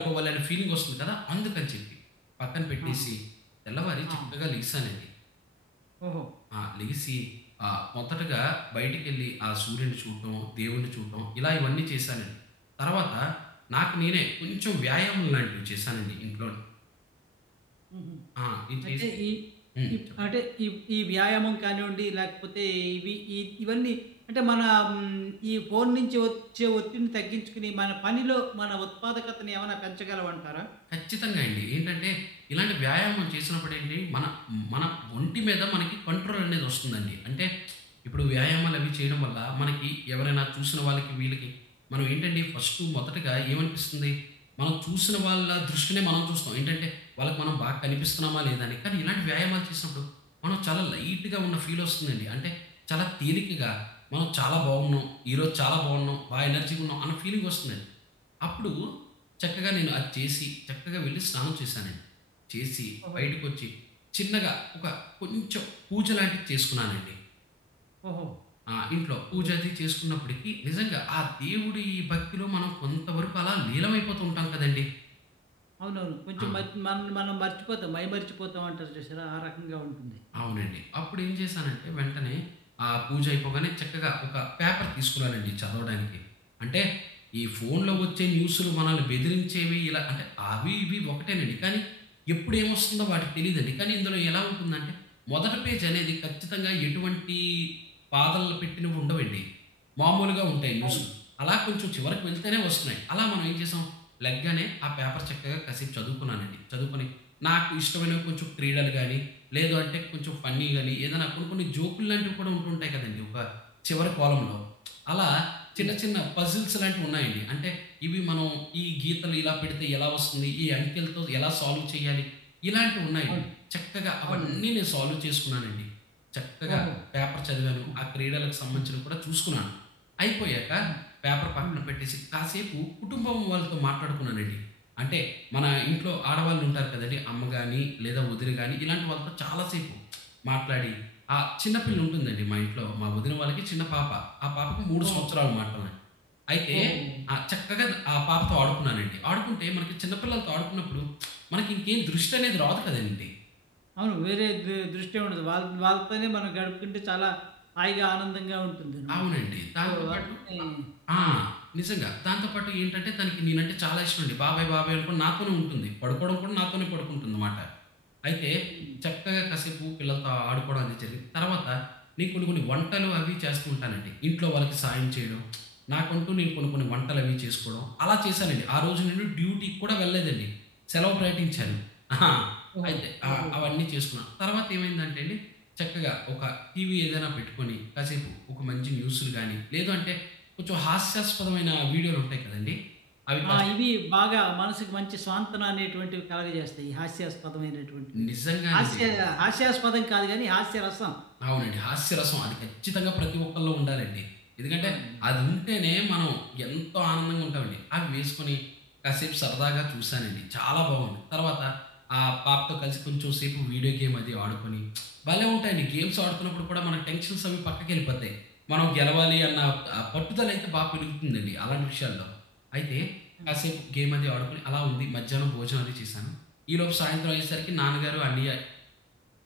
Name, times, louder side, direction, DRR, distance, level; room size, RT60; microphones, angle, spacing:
voice 1, 0.0-1.8 2.4-3.2 3.7-5.1 6.5-7.3 7.6-12.3 12.8-13.3 13.7-16.6 18.4-19.0 19.8-19.9 30.9-32.2 32.5-37.8 38.0-41.5 41.9-44.2 44.6-46.9 47.2-50.0 50.4-52.5 52.9-53.8 54.1-57.8 58.4-58.9 59.4-62.0 62.5-63.7 64.1-64.6 64.8-64.9 65.2-65.6 65.9-67.1 68.7-74.9 76.4-76.5 80.3-82.4 82.8-86.1 86.6-86.9 87.3-91.8 92.3-94.8 95.3-97.7 98.1-99.4 100.0-101.0 101.4-103.9 104.2-107.1 107.4-109.2 109.5-113.5 113.8-114.6 115.1-115.5 115.8-117.7 118.0-122.3 122.6-123.4 123.7-125.9 126.3-126.8 127.1-129.7 130.2-130.8 131.2-134.6 135.0-135.3 135.5-140.0 140.4-141.0 141.3-145.9 146.5-146.9 147.3-153.3 159.1-160.4 161.1-161.5 161.7-167.7 168.2-168.6 169.0-171.8 172.2-175.4 175.9-180.5 180.9-181.8 182.1-182.5 182.8-185.4 185.8-190.2 190.6-192.8 193.3-193.6 198.1-199.2 201.4-204.2 204.6-204.9 205.2-208.6 209.0-211.7 212.1-218.3 218.7-222.3 222.7-223.1 223.5-226.3 226.7-228.6, left 3 dB, 60° left, 3 dB, 0.7 m, -29 dB
voice 2, 2.8-3.1 4.1-4.3 6.0-6.3 17.9-18.2 18.8-19.4 19.9-24.0 24.3-30.7 54.5-54.7 63.0-63.2 68.0-68.4 69.3-69.5 75.8-80.6 87.9-88.0 100.8-101.1 115.8-115.9 123.3-123.4 124.3-124.6 126.7-127.0 127.8-128.0 128.7-128.9 130.8-131.0 131.6-131.8 145.0-145.3 146.7-147.3 154.0-157.4 157.8-159.4 159.8-160.9 161.1-161.4 168.6-169.0 181.6-181.8 182.8-183.7 193.4-198.3 198.7-201.1 204.8-205.3 223.4-223.5, right 4 dB, 65° right, 7 dB, 0.4 m, -30 dB
3.9 x 3.2 x 3.9 m, 0.65 s
head